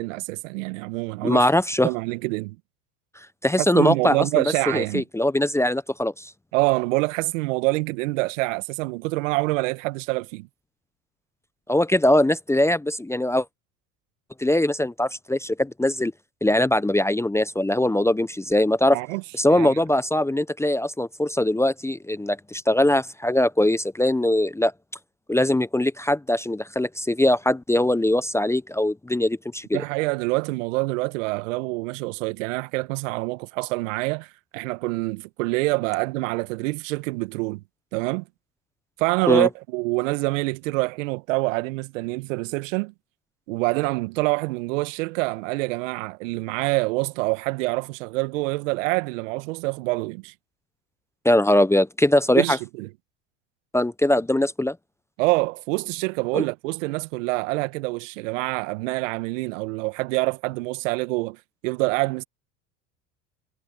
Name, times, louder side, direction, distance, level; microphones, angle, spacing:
voice 1, 0.0-1.5 1.8-2.6 3.6-5.0 6.5-10.5 18.9-19.2 19.5-19.7 29.7-37.6 37.9-38.2 39.0-42.9 43.5-50.3 52.4-52.9 55.2-61.4 61.6-62.2, right 24 dB, 70° right, 1.9 m, -26 dB
voice 2, 1.2-1.9 3.4-4.3 4.7-6.3 11.7-13.5 14.4-16.1 16.4-19.0 19.3-24.7 25.3-29.8 39.3-39.5 51.2-52.6 53.7-54.8 56.3-56.4, left 1 dB, 5° left, 0.9 m, -21 dB
hypercardioid pair, 75°, 40 cm